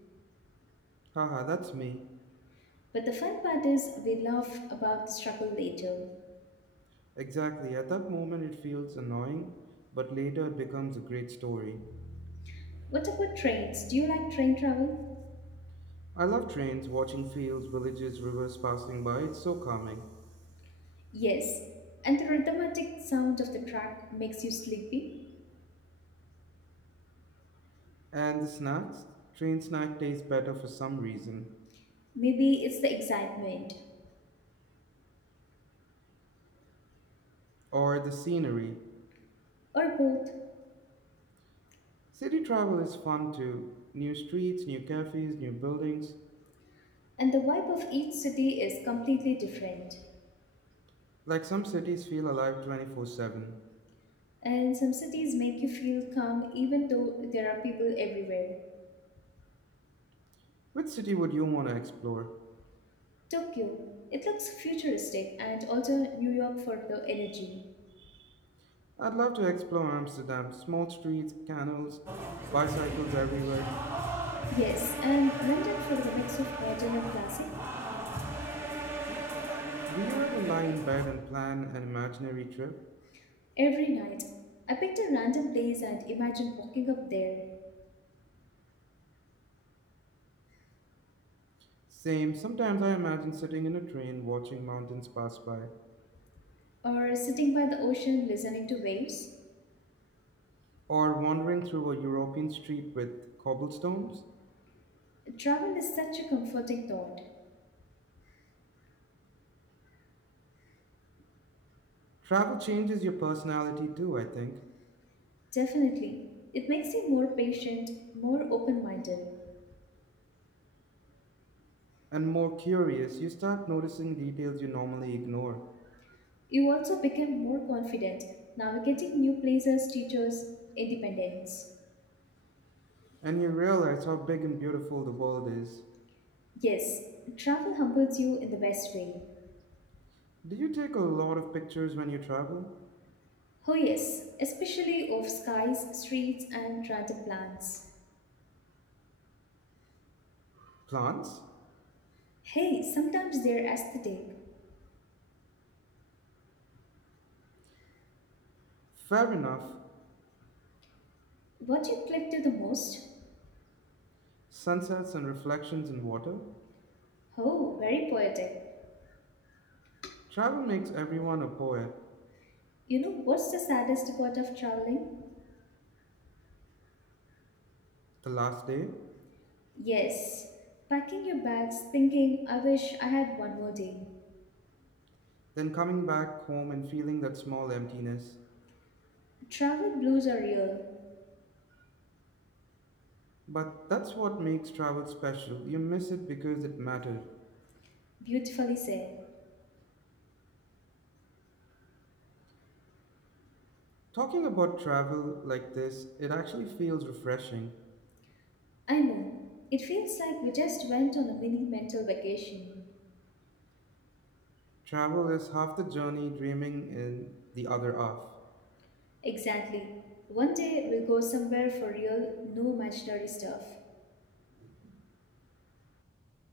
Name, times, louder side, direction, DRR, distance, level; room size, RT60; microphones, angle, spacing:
voice 1, 1.1-2.0 7.2-9.5 9.9-11.8 16.2-20.0 28.1-28.9 29.4-31.5 37.7-38.8 42.2-43.7 43.9-46.1 51.3-53.6 60.7-62.3 69.0-72.0 72.5-73.7 79.9-82.8 92.0-95.7 100.9-103.2 103.4-104.2 112.3-114.6 122.1-125.6 133.2-135.8 140.4-142.7 150.9-151.4 159.1-159.7 164.5-166.4 170.3-171.9 178.2-178.9 185.6-188.3 193.5-197.2 204.1-207.7 214.9-217.3 217.5-218.2 224.8-224.9, right 4 dB, 70° right, 10 dB, 0.5 m, -32 dB
voice 2, 2.9-6.1 12.5-12.6 12.9-15.0 21.1-21.5 22.0-25.1 32.1-33.6 39.7-40.2 47.2-50.0 54.4-58.5 63.3-63.8 64.1-67.6 74.5-77.5 83.6-84.2 84.7-87.4 96.8-99.3 105.4-107.1 115.5-116.2 116.5-117.8 118.1-119.3 126.5-128.2 128.6-130.4 130.8-131.6 136.6-136.9 137.4-139.2 143.6-147.8 152.4-154.2 161.6-163.0 167.4-168.5 170.0-170.1 172.9-175.0 179.8-180.4 180.9-184.1 189.5-190.8 198.2-199.1 208.9-209.3 209.7-212.8 219.2-219.9 220.3-223.7, left 2 dB, 65° left, 6 dB, 0.7 m, -30 dB
sound 1, 11.7-28.1, equal, 85° left, 3.4 m, -50 dB
sound 2, 72.1-81.1, right 2 dB, 15° right, 0.8 m, -37 dB
9.9 x 7.4 x 4.5 m, 1.4 s
head